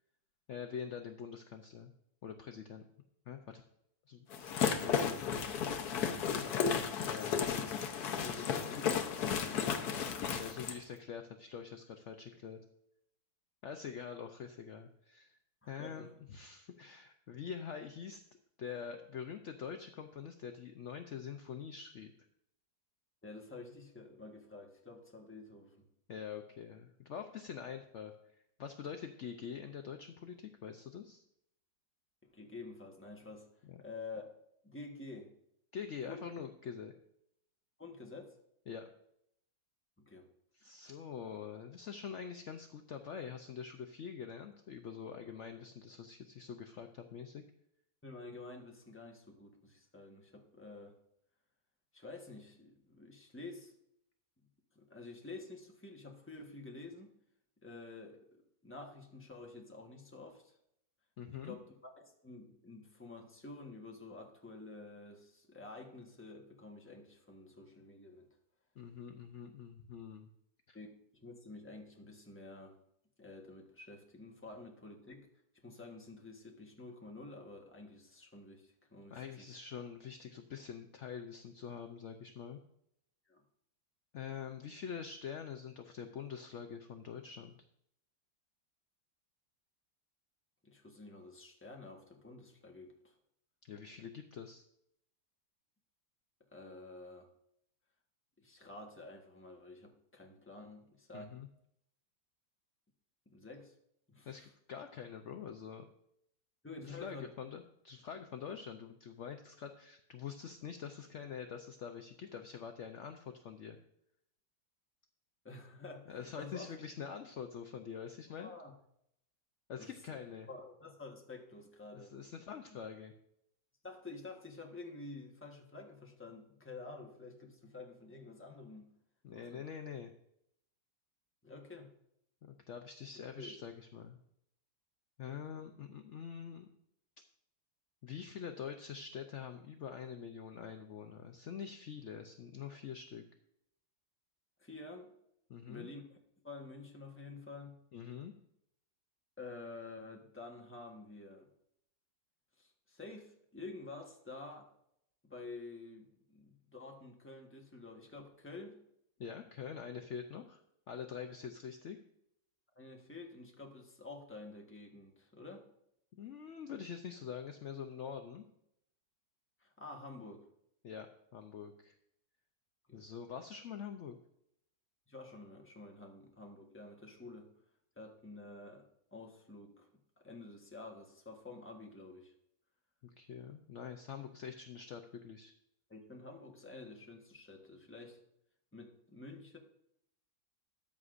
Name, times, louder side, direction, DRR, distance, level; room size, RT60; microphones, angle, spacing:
voice 1, 0.5-1.9 2.2-2.8 3.3-3.6 4.1-4.3 4.5-5.2 6.4-6.5 7.0-7.5 8.5-8.9 10.4-12.6 13.6-15.4 15.7-18.2 18.6-22.1 26.1-31.2 33.6-33.8 35.7-36.9 38.7-38.9 40.5-47.4 61.2-61.6 68.8-70.3 70.7-70.8 79.1-82.6 84.1-87.6 93.7-94.6 101.1-101.5 104.3-105.8 106.9-113.8 116.1-118.5 119.7-120.5 121.9-123.1 129.2-130.1 132.4-134.2 135.2-136.7 138.0-143.2 145.5-145.9 147.9-148.3 159.2-162.0 166.2-168.4 170.8-171.1 171.3-171.9 172.9-174.2 183.2-185.5, left 7 dB, 60° left, 6 dB, 0.8 m, -45 dB
sound 1, 4.3-10.8, left 7 dB, 80° left, 1.3 m, -34 dB
voice 2, 8.2-8.9 15.6-16.1 23.2-25.9 32.3-33.5 33.8-34.2 34.6-35.3 36.0-36.2 37.8-38.3 40.0-40.3 48.0-51.0 51.9-53.7 54.7-57.1 57.6-60.6 61.4-68.3 70.7-70.9 71.1-72.8 73.2-75.3 75.5-79.5 83.3-83.4 90.6-93.2 96.5-97.3 98.4-101.3 103.3-103.7 104.1-104.5 106.6-107.3 115.4-116.7 118.4-118.7 119.7-120.2 120.5-122.2 122.7-122.8 123.8-128.9 129.3-129.6 131.4-131.9 133.3-133.6 144.6-145.1 145.7-146.2 146.4-147.7 149.4-151.5 152.6-154.7 155.2-158.8 162.8-165.7 169.6-170.4 172.9-173.0 175.1-177.5 178.0-179.9 180.2-182.3 185.9-188.2 188.7-189.6, left 3 dB, 10° left, 1 dB, 1.1 m, -50 dB
13.5 x 9.5 x 2.5 m, 0.74 s
omnidirectional pair, 1.7 m